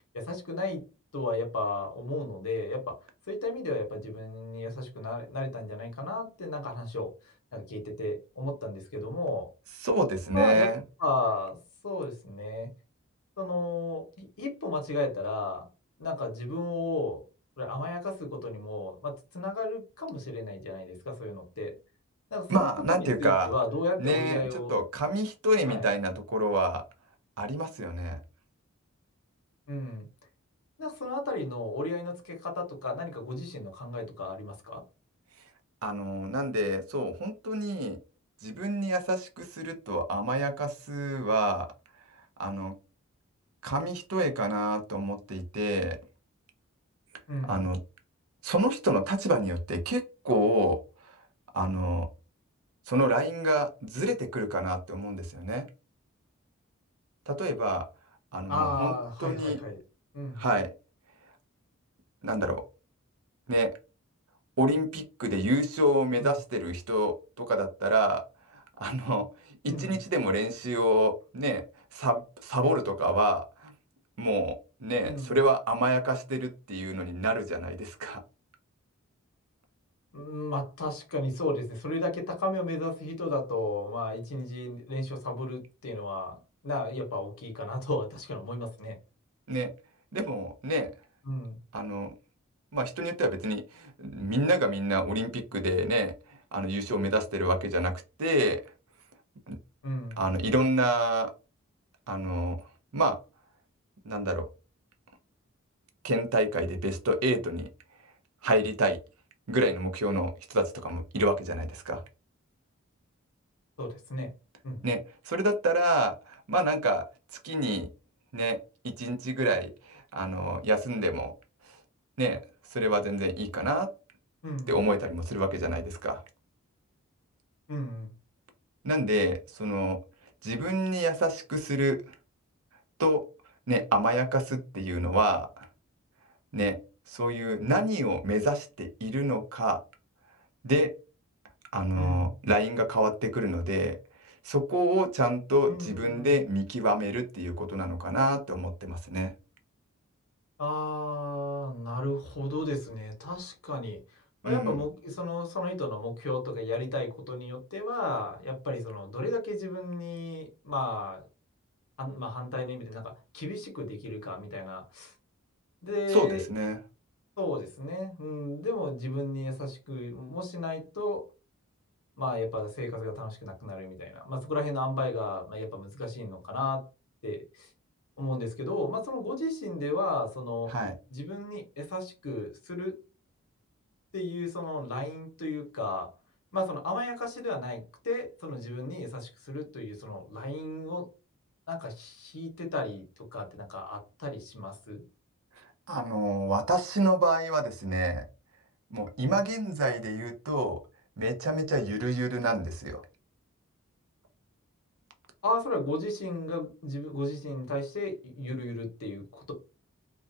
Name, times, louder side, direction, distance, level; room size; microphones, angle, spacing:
voice 1, 0.1-0.8 1.1-3.0 3.3-7.1 7.5-9.5 10.3-10.7 11.0-12.7 13.4-15.7 16.0-17.2 17.6-21.8 22.3-24.7 25.7-25.9 29.7-30.1 30.8-34.8 47.3-47.6 58.5-59.8 60.1-60.5 66.2-66.3 69.7-70.0 75.0-75.4 80.1-89.0 91.3-91.6 99.8-100.2 113.8-114.3 114.6-114.8 124.4-124.8 127.7-128.1 141.9-142.3 145.7-146.4 150.6-154.0 154.4-161.2 162.0-165.1 165.8-166.5 167.4-171.2 172.2-176.8 177.2-177.7 178.2-180.8 181.1-182.9 184.1-186.1 186.5-191.1 191.7-193.0 193.3-195.0 205.4-209.5, left 2 dB, 85° left, 0.8 m, -33 dB
voice 2, 9.8-10.8 22.5-23.5 24.0-24.4 24.7-26.8 27.4-28.2 35.8-38.0 38.4-41.7 42.4-42.7 43.6-46.0 47.5-47.8 48.4-50.8 51.5-52.1 52.9-55.7 57.3-57.8 58.3-59.0 59.2-59.6 60.4-60.7 62.2-62.6 63.5-63.7 64.6-68.2 68.8-71.6 71.9-73.7 74.2-74.5 74.8-78.2 89.5-89.7 90.1-90.9 91.7-92.1 92.7-96.1 96.5-97.9 98.2-98.6 99.5-99.6 100.2-101.3 102.1-102.6 102.9-103.2 104.0-104.5 106.0-107.7 108.4-109.0 109.5-112.0 114.8-115.0 115.3-117.1 117.4-117.9 118.3-118.6 118.8-121.3 122.2-122.4 122.7-123.9 124.7-126.2 128.8-130.0 130.4-132.0 133.0-133.2 133.7-135.7 136.5-136.8 137.1-139.8 140.6-140.9 141.7-144.0 144.4-149.3 154.4-154.7 166.1-166.8 180.7-180.9 195.9-198.2 198.9-200.8 201.2-203.0, right 1 dB, 80° right, 0.6 m, -28 dB
2.3 x 2.2 x 2.6 m
head